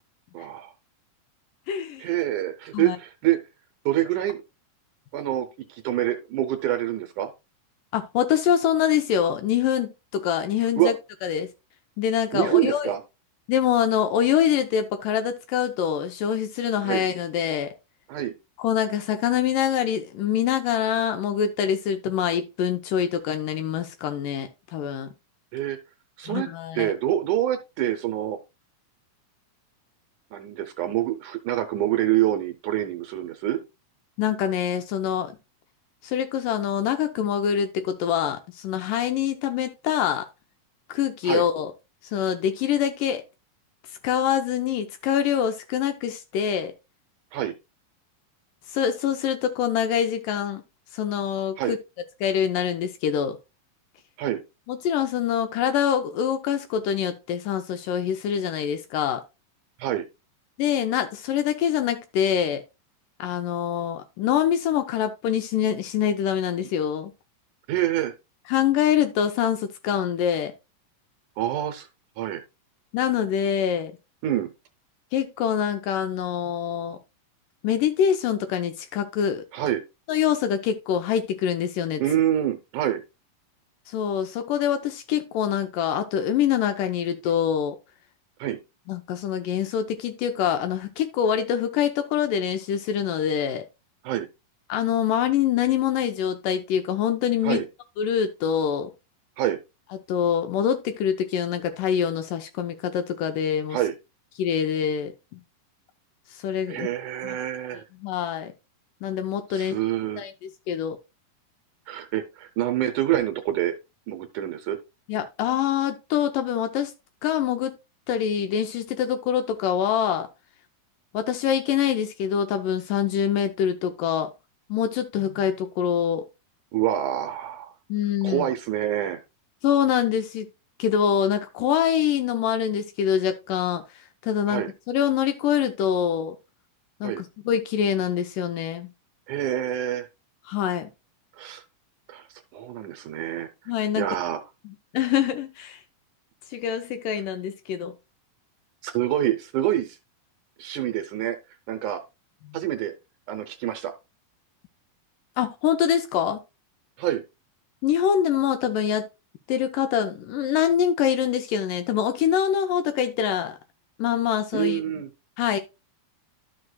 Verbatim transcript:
わあ。へえ。え、はい。で、どれぐらい、あの、息止めれ潜ってられるんですか？あ、私はそんなですよ。にふんとか、にふんうわ、弱とかです。で、なんか泳にふんですい、か？でもあの、泳いでるとやっぱ体使うと消費するのはい。早いので、はい。こうなんか魚見ながり、見ながら潜ったりするとまあいっぷんちょいとかになりますかね、多分。えーそれってはい。どう、どうやってその、何ですか、潜ふ長く潜れるようにトレーニングするんです？なんかね、その、それこそあの、長く潜るってことは、その肺に溜めた空気はい。を、その、できるだけ使わずに、使う量を少なくして、はい。そ、そうするとこう長い時間、そのはい。空気が使えるようになるんですけど、はい。もちろんその体を動かすことによって酸素消費するじゃないですか。はい。で、な、それだけじゃなくて、あの、脳みそも空っぽにしな、しないとダメなんですよ。ええ、考えると酸素使うんで、ああ、すはい。なので、うん。結構なんかあの、メディテーションとかに近く、はい。うの要素が結構入ってくるんですよね。ーつん。はい。そう、そこで私結構なんか、あと海の中にいると、はい。なんかその幻想的っていうか、あの、結構割と深いところで練習するので、はい。あの、周りに何もない状態っていうか、本当にはい。水のブルーと、はい。あと、戻ってくる時のなんか太陽の差し込み方とかでもうはい。綺麗で、それ、へえ。はい。なんでもっと練習したす、いんですけど、え、何メートルぐらいのとこで潜ってるんです？いや、あーと、多分私が潜ったり練習してたところとかは、私は行けないですけど、多分さんじゅうメートルとか、もうちょっと深いところ、うわあ、うん、怖いっすね。そうなんですけど、なんか怖いのもあるんですけど、若干。ただなんかはい。それを乗り越えると、なはい。んかすごい綺麗なんですよね。へえ。はい。そうなんですね。はい、いなんか や違う世界なんですけど。ー、すごい、すごい趣味ですね。なんか、初めて、あの、聞きました。あ、本当ですか？はい。日本でも多分やってる方、ん何人かいるんですけどね。多分沖縄の方とか行ったら、まあまあうそういう、ーん。はい。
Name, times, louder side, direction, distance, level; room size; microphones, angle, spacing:
voice 1, 0.3-0.7 2.0-3.4 3.9-4.4 5.1-7.3 10.8-10.9 12.3-13.0 16.8-17.1 18.1-18.3 25.5-25.8 26.2-26.5 26.8-28.4 30.3-33.6 41.3-41.4 47.3-47.5 51.6-51.8 54.2-54.4 59.8-60.1 67.7-68.1 71.4-71.9 72.2-72.4 74.2-74.5 79.5-79.8 82.0-83.0 88.4-88.6 94.0-94.3 97.4-97.6 99.4-99.6 103.7-103.9 106.7-107.8 109.5-110.2 111.9-113.8 114.1-114.8 126.7-127.7 128.2-129.2 134.5-134.7 137.0-137.2 139.3-140.1 141.4-141.6 142.1-142.2 142.5-143.5 144.0-144.4 148.8-150.0 150.6-151.4 151.7-152.0 152.5-152.9 153.3-154.0 157.0-157.2 164.5-165.1, right 12 dB, 75° right, 2.0 m, -26 dB
voice 2, 1.7-2.1 2.7-3.0 7.9-11.0 11.2-11.5 12.0-12.9 13.5-17.7 18.6-25.1 26.3-26.9 34.2-35.3 36.0-40.3 40.9-41.7 42.0-43.2 44.0-46.7 48.7-50.6 50.9-51.8 52.2-53.4 54.7-59.2 60.6-62.6 63.2-67.1 68.5-70.5 72.9-73.9 75.1-77.0 77.6-79.4 80.1-82.0 83.9-87.8 88.9-93.7 94.7-97.6 98.0-98.9 100.1-103.8 104.4-105.4 106.3-106.9 107.2-107.4 107.7-108.5 109.0-109.8 110.2-111.0 115.1-116.9 117.2-117.7 118.1-120.3 121.1-124.3 124.7-126.3 127.9-128.5 129.6-130.5 130.8-136.4 137.0-138.9 140.5-140.9 143.7-144.1 144.7-145.8 146.5-147.9 152.5-152.6 155.4-156.4 157.8-159.1 159.5-163.6 164.0-164.8 165.4-165.6, left 9 dB, 80° left, 2.2 m, -25 dB
12.5 x 6.4 x 2.3 m
omnidirectional pair, 4.0 m